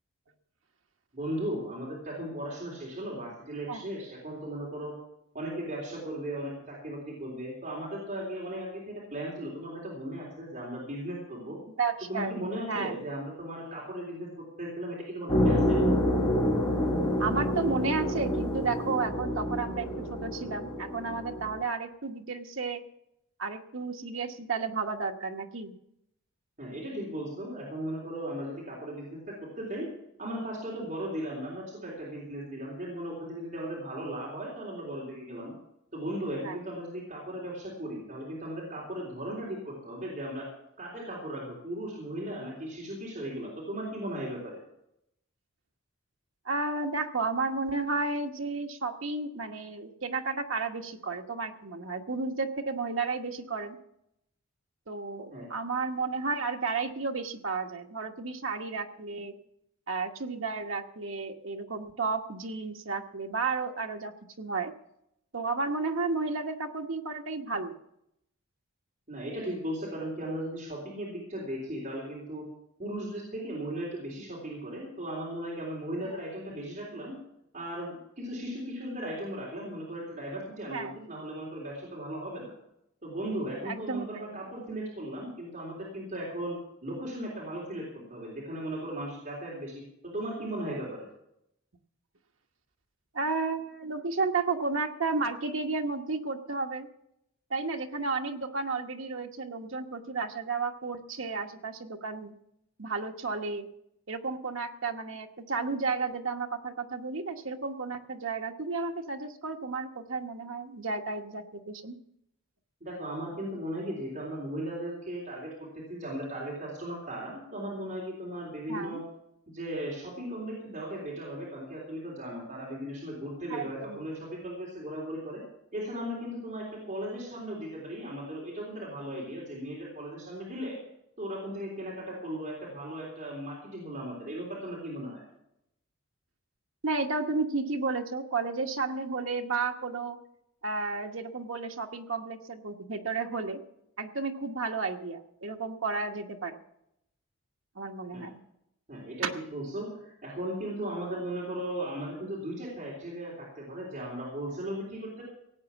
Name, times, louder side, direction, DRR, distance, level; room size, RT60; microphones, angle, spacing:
voice 1, 1.1-4.9 5.3-11.6 12.1-15.8 26.6-29.9 30.2-35.5 35.9-40.5 40.8-44.6 55.3-55.4 69.1-72.5 72.8-77.1 77.5-82.5 83.0-89.8 90.1-91.1 112.8-119.0 119.5-125.4 125.7-130.8 131.2-135.2 148.1-148.2 148.9-155.2, right 1 dB, 35° right, -5 dB, 3.7 m, -37 dB
voice 2, 11.7-12.4 12.7-13.0 17.2-22.8 23.4-25.7 36.4-36.6 46.4-53.8 54.9-59.3 59.9-64.7 65.3-67.8 76.0-76.2 80.7-81.1 83.6-84.3 93.1-96.9 97.5-102.3 102.8-103.7 104.1-112.0 118.7-119.0 123.5-124.1 136.8-140.2 140.6-143.6 144.0-146.6 147.8-148.4, right 4 dB, 65° right, 4 dB, 1.2 m, -32 dB
sound 1, 15.3-21.6, equal, 25° left, 3.9 m, -28 dB
17.0 x 8.4 x 7.2 m, 0.78 s
head